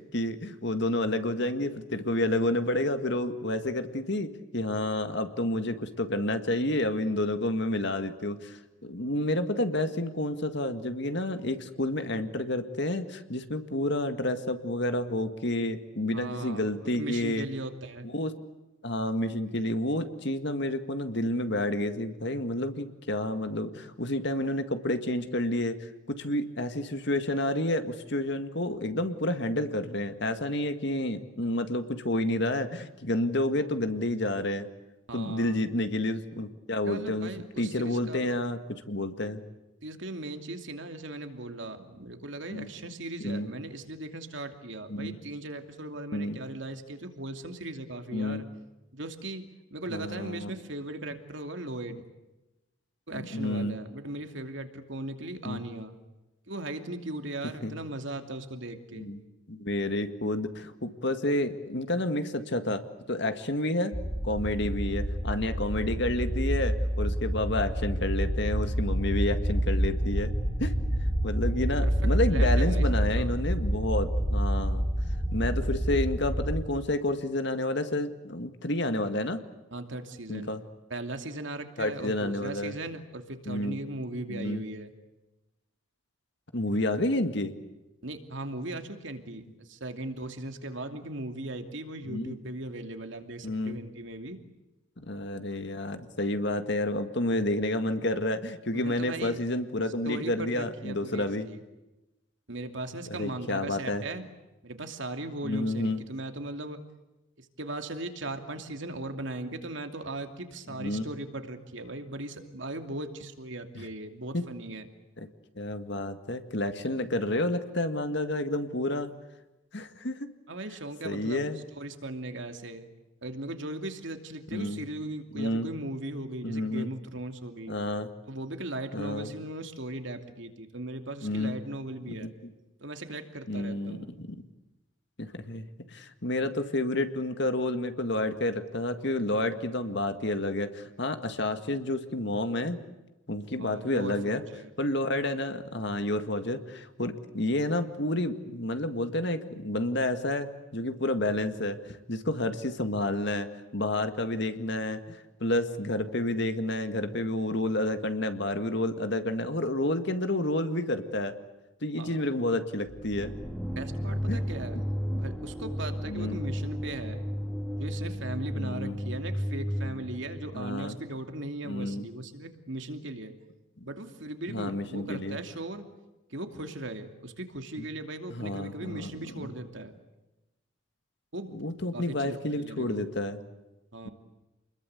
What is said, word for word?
कि वो दोनों अलग हो जाएंगे, फिर तेरे को भी अलग होना पड़ेगा। फिर वो वैसे करती थी कि हाँ अब तो मुझे कुछ तो करना चाहिए, अब इन दोनों को मैं मिला देती हूँ। मेरा पता है बेस्ट सीन कौन सा था, जब ये ना एक स्कूल में एंटर करते हैं जिसमें पूरा ड्रेसअप वगैरह होके बिना किसी हाँ, गलती के, मिशन के लिए होता है। वो, हाँ मिशन के लिए, वो चीज ना मेरे को ना दिल में बैठ गई थी भाई। मतलब कि क्या मतलब, उसी टाइम इन्होंने कपड़े चेंज कर लिए, कुछ भी ऐसी सिचुएशन आ रही है उस सिचुएशन को एकदम पूरा हैंडल कर रहे हैं। ऐसा नहीं है कि मतलब कुछ हो ही नहीं रहा है कि गंदे हो गए तो गंदे ही जा रहे हैं, तो दिल हाँ, जीतने के लिए उस- उन- क्या क्या बोलते मतलब भाई हैं, उस टीचर सीरीज का, बोलते हैं या कुछ बोलते हैं। सीरीज का जो मेन चीज थी ना, जैसे मैंने बोला, मेरे को लगा ये एक्शन सीरीज है, हम्म मैंने इसलिए देखना स्टार्ट किया भाई। हम्म तीन चार एपिसोड बाद मैंने क्या हम्म रियलाइज किया, तो होलसम सीरीज है काफी यार। हम्म, जो उसकी, मेरे को लगा था मेरे इसमें हाँ फेवरेट करेक्टर होगा लॉयड, वो एक्शन वाला है, हम्म बट मेरी फेवरेट कैरेक्टर कौन निकली, आनिया, कि वो है इतनी क्यूट यार, इतना मजा आता है उसको देख के। मेरे खुद, ऊपर से इनका ना मिक्स अच्छा था, तो एक्शन भी है कॉमेडी भी है। आन्या कॉमेडी कर लेती है और उसके पापा एक्शन कर लेते हैं और उसकी मम्मी भी एक्शन कर लेती है। मतलब कि ना, परफेक्ट मतलब एक ब्लेंड है बैलेंस भाई बनाया है सबका। इन्होंने बहुत, हाँ। मैं तो फिर से इनका पता नहीं कौन सा एक और सीजन आने वाला है, सर थ्री आने वाला है ना हाँ, थर्ड सीजन, इनका, पहला सीजन आ रखा थर्ड है और सीजन आने दूसरा वाला है। सीजन, और फिर थर्ड की एक मूवी भी आई हुई है। मूवी आ गई है इनकी। नहीं, हाँ मूवी आ चुकी है इनकी, सेकंड दो सीजन्स के बाद इनकी मूवी आई थी, वो यूट्यूब पे भी अवेलेबल है, आप देख सकते हो हम्म, हिंदी में भी। अरे यार सही बात है यार, अब तो मुझे देखने का मन कर रहा है क्योंकि मैंने तो मैंने भाई फर्स्ट सीजन पूरा कंप्लीट स्टोरी कर पढ़ दिया, रखी है पूरी दूसरा भी। इसकी, मेरे पास ना इसका अरे मांगा क्या का बात है। सेट है, मेरे पास सारी वॉल्यूम्स हैं इनकी, तो हम्म मैं तो मतलब इसके बाद शायद ये चार पांच सीजन और बनाएंगे, तो मैं तो आगे की सारी हम्म स्टोरी पढ़ रखी है भाई, बड़ी स... आगे बहुत अच्छी स्टोरी आती है, ये बहुत फनी है। क्या बात है, कलेक्शन कर रहे हो लगता है मांगा का एकदम पूरा। हाँ भाई, शौक है सही है। मतलब स्टोरीज पढ़ने का ऐसे। अगर मेरे को जो भी कोई सीरीज अच्छी लगती है, कोई हम्म सीरीज हो गई कोई, या फिर कोई हम्म मूवी हो गई जैसे हम्म गेम ऑफ थ्रोन्स हो गई, तो हाँ वो भी एक लाइट नॉवेल से हाँ उन्होंने स्टोरी अडेप्ट की थी, तो मेरे पास उसकी लाइट नॉवेल भी है, हम्म तो मैं ऐसे कलेक्ट करता रहता हूँ। हम्म। मेरा तो फेवरेट उनका रोल मेरे को लॉयड का ही लगता था, क्योंकि लॉयड की तो बात ही अलग है। हाँ अशासिस जो उसकी मॉम है उनकी हाँ, बात भी योर अलग है, फॉर्चून। पर लॉयड है ना, हाँ योर फॉजर, और ये है ना पूरी, मतलब बोलते हैं ना एक बंदा ऐसा है जो कि पूरा बैलेंस है, जिसको हर चीज संभालना है, बाहर का भी देखना है प्लस घर पे भी देखना है, घर पे भी वो रोल अदा करना है, बाहर भी रोल अदा करना है, और रोल के अंदर वो रोल भी करता है। तो ये चीज मेरे हाँ, को बहुत अच्छी लगती है। बेस्ट पार्ट पता है क्या है, भल- उसको पता है कि वो तो हम्म मिशन पे है, जो इसने फैमिली बना रखी है हम्म ना, एक फेक फैमिली है, जो आन्या उसकी हाँ डॉटर नहीं है, वो असली, वो हम्म सिर्फ एक मिशन के लिए, बट वो फिर भी वो, हाँ वो मिशन के करता लिए। है श्योर कि वो खुश रहे, उसकी खुशी के लिए भाई वो अपने हाँ कभी कभी मिशन भी छोड़ हाँ, देता है। वो वो तो अपनी काफी अच्छी वाइफ के लिए लगती भी है मेरे छोड़ को। देता है। हाँ,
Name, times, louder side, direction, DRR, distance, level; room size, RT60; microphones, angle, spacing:
voice 1, 0.0-17.5 18.0-18.3 18.8-34.7 35.1-37.3 37.6-39.4 42.5-42.7 43.2-43.5 44.9-45.2 46.1-46.4 48.1-48.4 49.9-50.5 53.1-53.8 55.4-55.6 57.6-57.7 58.9-59.2 59.5-64.0 64.2-70.3 70.6-70.8 71.2-74.8 75.3-79.4 80.3-80.6 81.8-82.7 83.5-83.8 84.3-84.6 86.5-87.5 92.1-92.4 93.4-93.8 95.0-101.5 103.1-104.0 105.4-106.0 110.8-111.1 113.8-113.9 114.3-114.4 115.2-115.3 115.6-119.1 119.7-120.3 121.0-121.6 124.5-124.9 125.3-125.7 126.4-126.9 127.7-128.1 128.9-129.3 131.2-131.6 132.1-132.3 133.5-134.4 135.2-135.6 135.9-142.8 143.3-144.4 144.8-153.5 153.7-161.3 161.8-163.3 164.3-164.4 166.1-166.4 168.5-169.0 170.5-170.9 171.6-172.1 174.5-175.4 177.8-177.9 178.3-179.5 181.5-183.4 184.0-184.1, left 1 dB, 55° left, 8 dB, 1.9 m, -30 dB
voice 2, 16.1-18.1 35.1-35.6 36.8-38.3 39.8-48.4 48.9-49.4 49.7-52.1 53.1-56.0 56.5-59.1 65.8-65.9 71.8-72.9 73.1-73.3 79.7-80.5 80.9-84.9 88.0-94.4 98.7-99.4 100.0-101.6 102.5-104.3 104.6-106.8 107.4-114.9 120.5-121.5 121.7-122.9 123.2-127.7 128.3-132.3 132.8-134.1 143.6-144.7 161.9-162.2 163.8-164.8 165.1-167.3 167.8-173.3 173.8-175.9 176.3-179.9 181.3-181.5 181.9-183.0 183.9-184.1, right 2 dB, 65° right, 6 dB, 2.7 m, -38 dB
sound 1, 63.9-76.6, equal, 20° left, 4.2 m, -28 dB
sound 2, 162.9-170.7, equal, 5° left, 2.6 m, -33 dB
29.5 x 21.5 x 8.3 m, 0.99 s
head